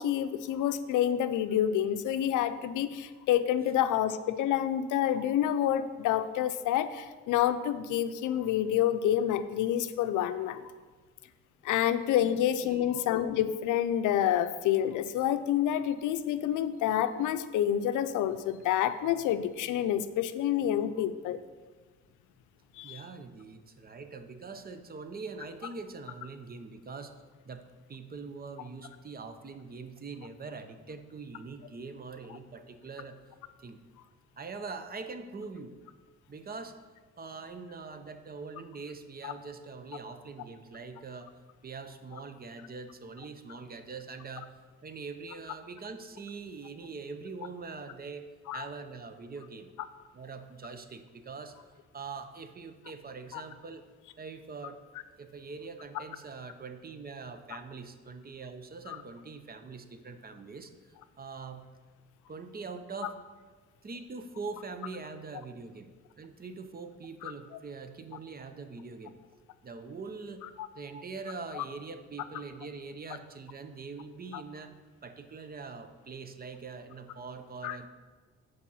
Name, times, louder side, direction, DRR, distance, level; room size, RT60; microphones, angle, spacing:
voice 1, 0.0-10.6 11.6-21.4 22.8-23.0 39.2-39.3 48.5-48.6 53.3-53.4 58.9-59.0 67.2-67.3 70.6-70.7 71.5-71.6 74.3-74.4 77.6-77.9, left 11 dB, 80° left, 12 dB, 0.5 m, -28 dB
voice 2, 22.8-27.2 27.4-33.2 33.6-33.8 34.4-35.7 36.3-36.8 37.2-41.3 41.6-44.6 44.8-49.7 50.1-51.6 51.9-53.9 54.2-54.8 55.2-60.7 61.2-61.7 62.3-63.2 63.8-69.2 69.6-70.5 70.7-74.7 75.0-77.9, right 4 dB, 30° right, 9 dB, 0.7 m, -43 dB
7.2 x 4.8 x 5.6 m, 1.4 s
cardioid pair, 90°, 30 cm